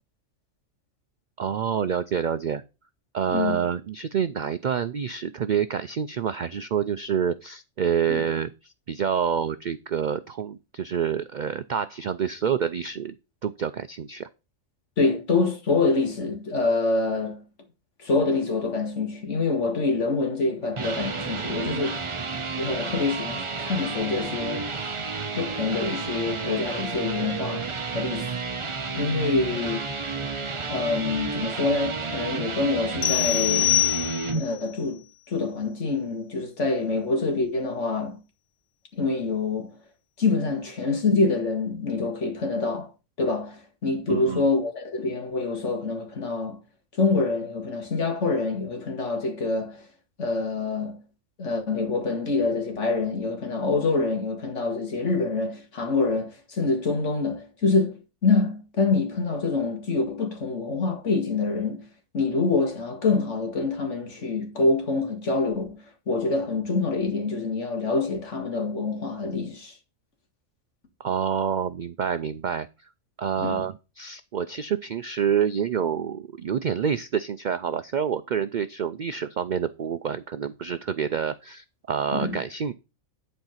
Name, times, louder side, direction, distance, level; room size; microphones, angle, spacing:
voice 1, 1.4-2.6 3.1-13.1 13.4-14.3 44.1-44.5 71.0-72.7 73.2-82.7, right 7 dB, 70° right, 0.4 m, -27 dB
voice 2, 3.3-3.6 8.1-8.2 15.0-17.4 18.0-22.1 22.6-24.7 25.4-27.7 27.9-28.4 29.0-29.9 30.7-33.7 34.3-38.2 38.9-39.8 40.2-42.9 43.2-46.6 47.0-49.8 50.2-51.0 51.4-61.9 62.1-69.7 73.4-73.7 82.1-82.4, left 3 dB, 60° left, 2.2 m, -26 dB
sound 1, 20.5-34.4, right 4 dB, 30° right, 0.7 m, -31 dB
sound 2, 33.0-34.5, left 16 dB, 45° left, 0.7 m, -24 dB
10.5 x 4.6 x 5.7 m
omnidirectional pair, 1.4 m